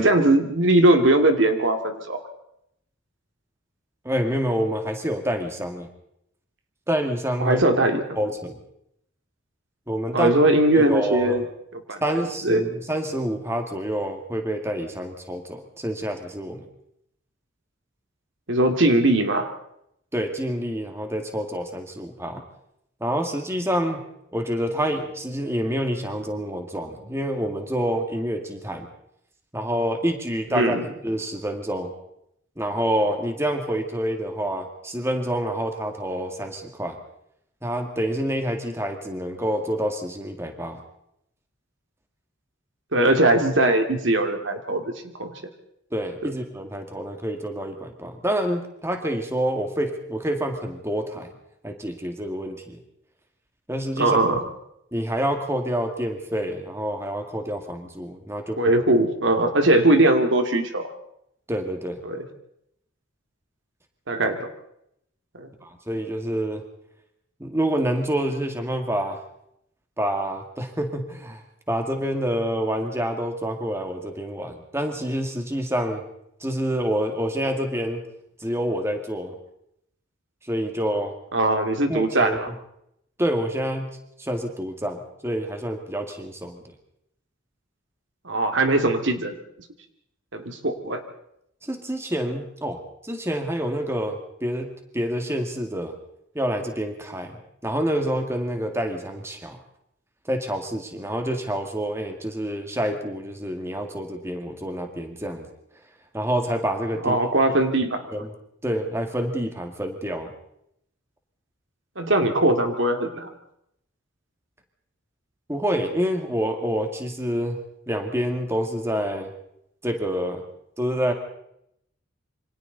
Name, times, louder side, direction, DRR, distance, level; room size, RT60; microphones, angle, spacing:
voice 1, 0.0-2.2 7.4-8.0 10.1-11.4 11.7-12.0 12.4-12.6 18.5-19.5 30.5-30.9 42.9-44.8 45.2-45.3 54.0-54.4 58.6-60.9 62.0-62.2 64.1-64.5 65.4-65.5 81.3-82.5 88.2-89.3 90.3-91.0 107.0-108.0 112.0-113.3, right 1 dB, 65° right, 5 dB, 2.5 m, -20 dB
voice 2, 4.0-5.9 6.9-7.6 8.2-8.6 9.9-10.3 10.7-11.4 12.0-16.7 20.1-22.4 23.0-24.0 24.3-28.9 29.5-30.8 31.0-31.9 32.6-37.0 37.6-40.8 45.9-51.3 51.6-52.8 53.7-54.2 54.9-58.6 61.5-62.0 65.6-66.7 67.4-69.2 70.0-71.4 71.7-76.0 76.4-78.0 78.4-79.4 80.4-81.1 81.9-82.4 83.2-83.9 84.2-86.7 91.6-95.9 96.3-99.6 100.3-105.5 106.1-107.2 108.1-108.3 108.6-110.3 115.5-117.6 117.9-119.3 119.8-120.4 120.8-121.1, equal, 10° right, 4 dB, 2.0 m, -27 dB
27.5 x 25.0 x 4.0 m, 0.76 s
head